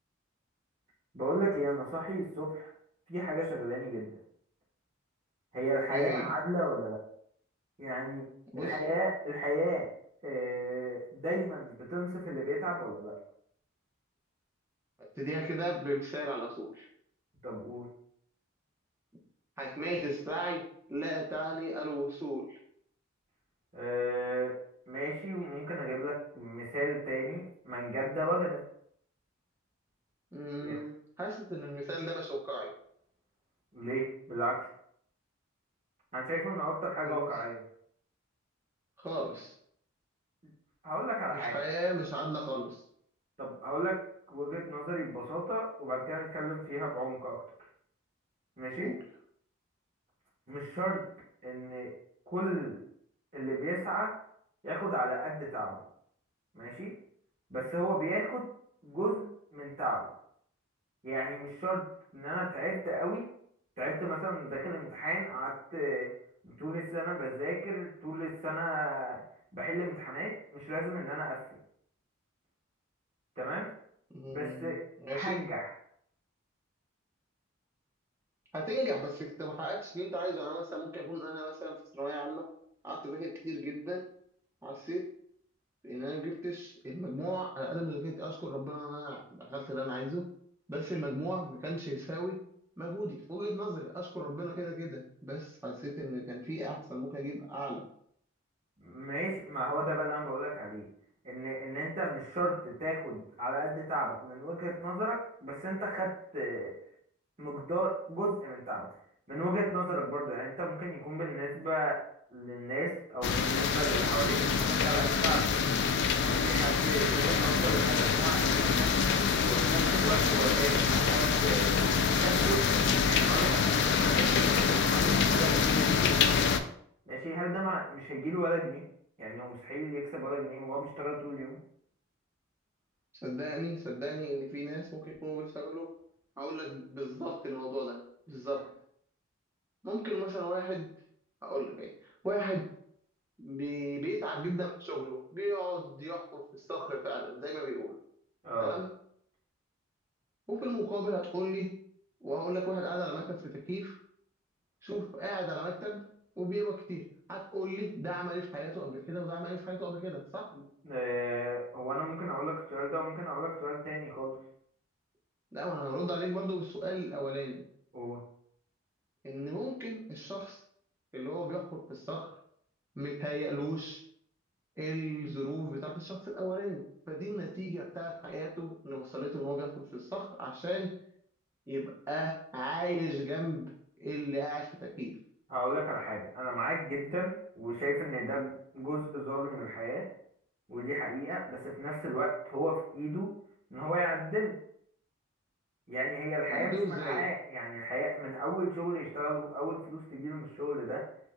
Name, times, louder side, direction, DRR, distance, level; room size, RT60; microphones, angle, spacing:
voice 1, 1.1-2.7 3.1-4.1 5.5-7.0 7.8-8.2 8.6-9.9 10.2-13.1 17.4-17.8 23.7-24.6 24.9-28.6 30.6-30.8 33.7-34.7 36.1-37.6 40.8-41.6 43.4-44.0 44.3-47.4 48.6-48.9 50.5-51.0 51.4-51.9 52.3-52.8 53.3-54.1 54.6-55.8 56.5-56.9 57.5-58.4 58.8-59.3 59.5-60.1 61.0-61.8 62.1-63.2 63.8-66.1 66.4-69.2 69.5-71.4 73.4-73.7 74.3-74.8 75.1-75.7 98.8-100.9 101.2-106.7 107.4-108.8 109.3-112.0 112.3-115.5 116.2-118.9 119.4-121.8 122.1-126.2 127.1-128.8 129.2-131.6 148.4-148.7 160.5-164.4 167.9-168.2 185.5-190.0 190.7-193.3 193.7-194.5 195.9-201.0, right 1 dB, 35° right, -8 dB, 1.2 m, -34 dB
voice 2, 5.9-6.3 8.5-8.8 15.2-16.9 19.6-22.6 30.3-32.7 37.0-37.3 39.0-39.5 41.3-42.8 48.8-49.0 74.1-75.4 78.5-82.4 82.8-84.1 84.6-85.1 85.8-90.3 90.7-92.4 92.8-97.8 133.2-135.9 136.4-138.7 139.8-140.9 141.4-142.7 143.4-148.0 148.6-148.9 150.5-151.8 152.2-154.0 154.8-156.0 156.4-160.5 165.5-167.6 169.2-170.6 171.1-172.3 172.9-174.0 174.8-181.0 181.7-183.7 184.0-185.2 196.5-197.3, right 1 dB, 15° right, -2 dB, 0.8 m, -37 dB
sound 1, 113.2-126.6, left 6 dB, 60° left, 0.3 m, -26 dB
6.3 x 2.7 x 2.2 m, 0.65 s
head